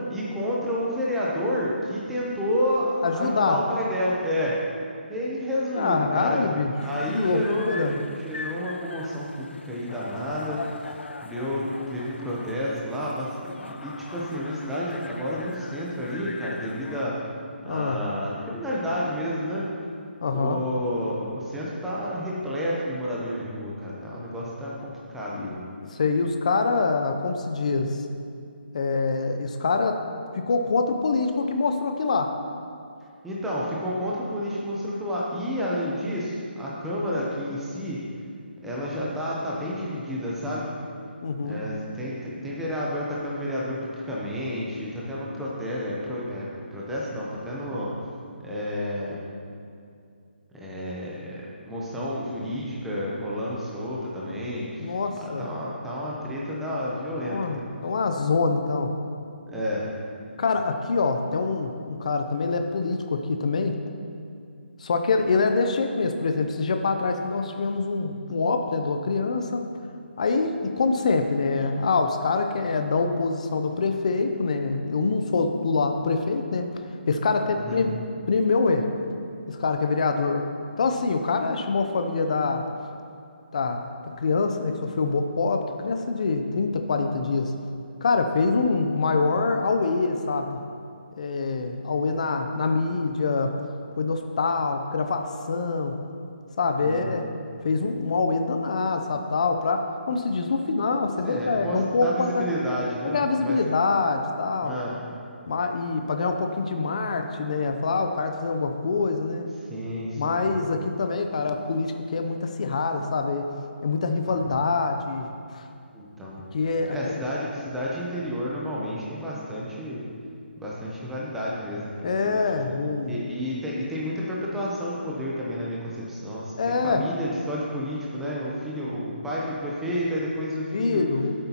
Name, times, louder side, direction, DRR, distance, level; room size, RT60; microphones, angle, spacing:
voice 1, 0.1-4.6 5.1-6.5 6.8-10.9 11.2-17.3 17.6-19.7 20.2-25.7 33.2-38.0 38.6-40.7 41.4-47.9 48.4-49.2 50.5-57.7 59.5-59.9 77.6-77.9 96.8-97.1 101.2-103.6 104.6-104.9 109.7-110.5 114.3-114.5 115.9-116.4 116.9-120.0 120.6-122.7 123.1-131.0, equal, 5° right, -6 dB, 0.7 m, -30 dB
voice 2, 3.0-3.6 5.8-6.7 7.1-8.0 17.6-18.0 20.2-20.6 25.3-25.5 25.9-28.0 28.7-30.0 30.3-32.4 41.2-41.6 54.8-55.5 57.2-58.9 60.4-63.8 64.8-69.6 70.2-76.7 77.1-77.9 78.3-78.9 79.5-80.4 80.8-82.7 83.5-83.9 84.2-87.5 88.0-90.6 91.2-93.6 94.0-95.9 96.6-97.3 97.6-102.5 103.0-104.8 105.5-109.5 110.2-113.5 113.8-115.7 116.5-117.0 122.0-123.1 126.6-127.1 130.7-131.3, left 4 dB, 35° left, 6 dB, 0.5 m, -25 dB
sound 1, 6.8-17.0, left 3 dB, 85° left, 0.6 m, -41 dB
11.0 x 8.0 x 2.9 m, 2.4 s
hypercardioid pair, 170°, 6 cm